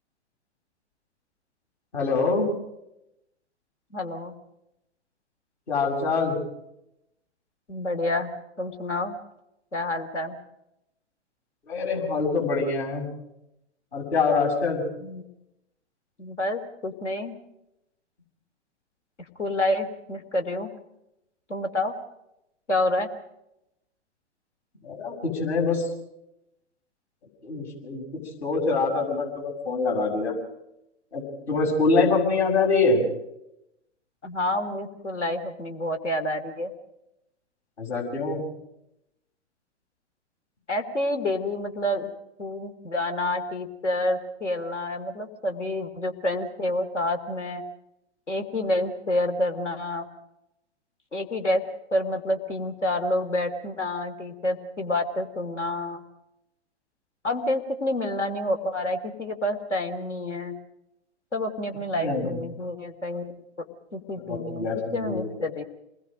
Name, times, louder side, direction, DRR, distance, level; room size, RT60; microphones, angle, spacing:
voice 1, 1.9-2.5 5.7-6.4 11.6-13.1 13.9-14.8 24.8-25.9 27.4-28.0 28.4-30.3 31.1-33.0 37.8-38.4 62.0-62.3 64.2-65.4, left 4 dB, 65° left, 1 dB, 7.5 m, -25 dB
voice 2, 3.9-4.3 7.7-9.2 9.7-10.4 15.0-15.2 16.2-17.3 19.4-20.7 21.5-21.9 22.7-23.1 34.2-36.7 40.7-42.1 42.4-47.6 48.3-50.1 51.1-51.6 51.9-56.0 57.2-60.6 61.3-63.3 63.9-65.6, left 1 dB, 80° left, 5 dB, 3.1 m, -28 dB
27.5 x 21.0 x 5.1 m, 0.86 s
figure-of-eight pair, 110°, 35 cm